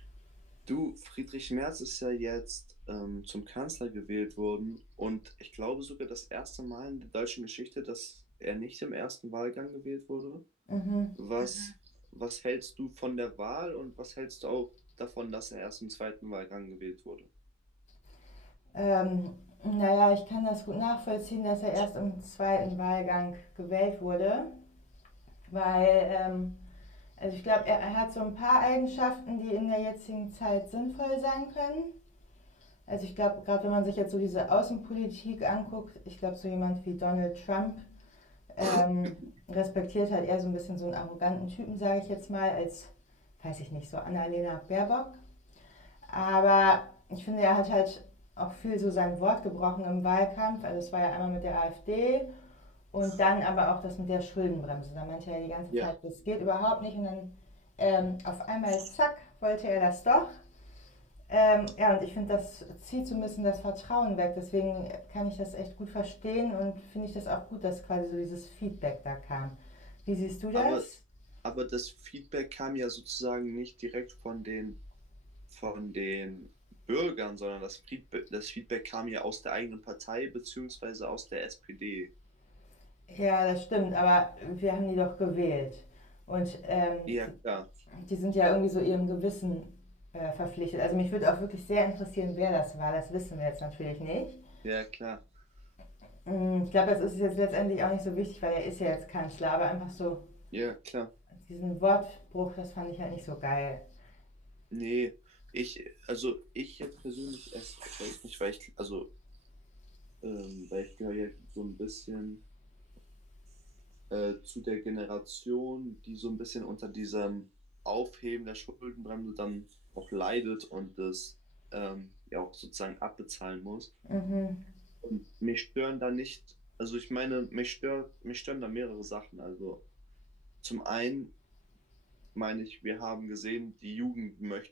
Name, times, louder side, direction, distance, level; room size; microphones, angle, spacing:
voice 1, 0.7-2.6 2.9-10.4 11.2-11.7 12.1-14.7 15.0-17.2 21.8-21.9 38.6-38.8 39.2-39.3 53.0-53.2 55.7-55.9 70.5-70.8 71.4-74.7 75.5-76.5 76.9-82.1 87.1-87.7 94.6-95.2 100.5-101.1 104.7-105.1 105.5-109.0 110.2-112.4 114.1-117.5 117.9-119.6 119.9-121.3 121.7-123.9 125.0-126.4 126.8-129.8 130.6-131.3 132.4-134.7, right 1 dB, 35° right, 0.5 m, -37 dB
voice 2, 10.7-11.2 18.7-24.6 25.5-26.7 27.2-31.9 32.9-38.0 38.6-39.1 39.5-42.9 43.4-45.2 46.1-48.0 48.4-52.5 52.9-55.9 56.3-57.3 57.8-60.4 61.3-69.6 70.1-70.8 83.1-85.8 86.3-87.1 88.0-89.7 90.1-94.4 96.3-100.3 101.5-103.8 124.1-124.6, left 1 dB, 40° left, 0.8 m, -30 dB
4.2 x 2.1 x 2.4 m
head